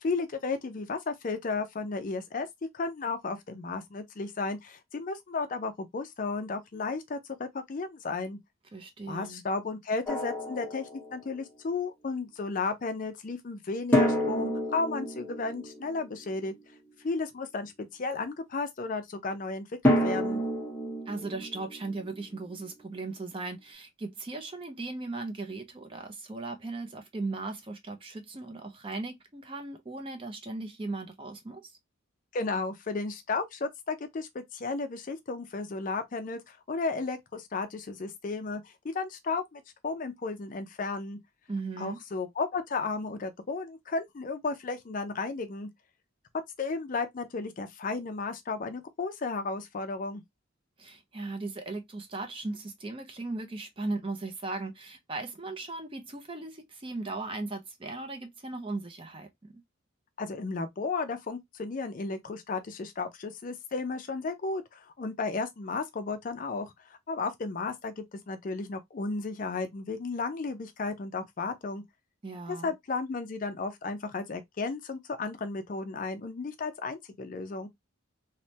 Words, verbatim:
Viele Geräte wie Wasserfilter von der I S S, die könnten auch auf dem Mars nützlich sein. Sie müssen dort aber robuster und auch leichter zu reparieren sein. Verstehe. Marsstaub und Kälte setzen der Technik natürlich zu und Solarpanels liefern weniger Strom, Raumanzüge werden schneller beschädigt. Vieles muss dann speziell angepasst oder sogar neu entwickelt werden. Also der Staub scheint ja wirklich ein großes Problem zu sein. Gibt es hier schon Ideen, wie man Geräte oder Solarpanels auf dem Mars vor Staub schützen oder auch reinigen kann, ohne dass ständig jemand raus muss? Genau, für den Staubschutz, da gibt es spezielle Beschichtungen für Solarpanels oder elektrostatische Systeme, die dann Staub mit Stromimpulsen entfernen. Auch Mhm. so Roboterarme oder Drohnen könnten Oberflächen dann reinigen. Trotzdem bleibt natürlich der feine Maßstaub eine große Herausforderung. Ja, diese elektrostatischen Systeme klingen wirklich spannend, muss ich sagen. Weiß man schon, wie zuverlässig sie im Dauereinsatz wären oder gibt es hier noch Unsicherheiten? Also im Labor, da funktionieren elektrostatische Staubschutzsysteme schon sehr gut und bei ersten Mars-Robotern auch. Aber auf dem Mars, da gibt es natürlich noch Unsicherheiten wegen Langlebigkeit und auch Wartung. Ja. Deshalb plant man sie dann oft einfach als Ergänzung zu anderen Methoden ein und nicht als einzige Lösung.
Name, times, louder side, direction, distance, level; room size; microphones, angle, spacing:
voice 1, 0.0-2.5 2.7-8.4 9.1-16.5 17.0-20.4 32.3-41.2 41.8-45.7 46.6-50.2 60.2-66.7 67.1-71.8 72.5-77.7, left 3 dB, 40° left, 0.4 m, -34 dB
voice 2, 8.7-9.4 21.1-31.7 41.5-42.0 50.8-59.6 72.2-72.7, right 3 dB, 25° right, 0.5 m, -37 dB
Drum, 10.1-11.4 13.9-16.9 19.9-22.7, equal, 10° left, 0.9 m, -30 dB
3.1 x 2.1 x 2.7 m
head